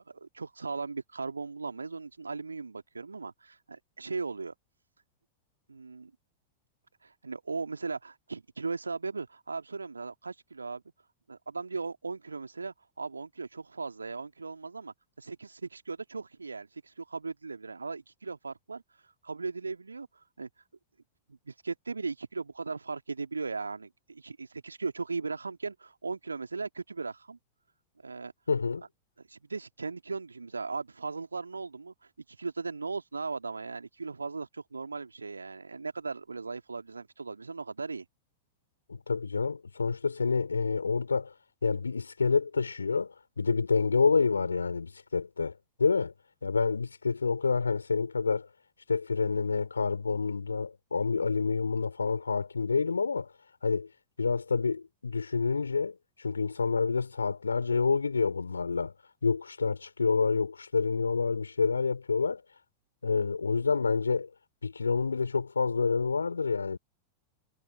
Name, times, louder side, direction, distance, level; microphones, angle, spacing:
voice 1, 0.0-4.5 5.7-6.1 7.0-10.8 11.3-18.8 19.2-20.1 20.4-20.5 21.3-27.4 28.0-28.3 29.3-31.9 32.3-38.1, right 4 dB, 80° right, 2.4 m, -37 dB
voice 2, 28.5-28.9 38.9-41.3 41.6-46.1 46.4-48.5 48.9-53.3 53.6-53.9 54.2-58.9 59.2-62.4 63.0-64.3 64.6-66.8, left 4 dB, 75° left, 5.1 m, -28 dB
figure-of-eight pair, 90°, 0 cm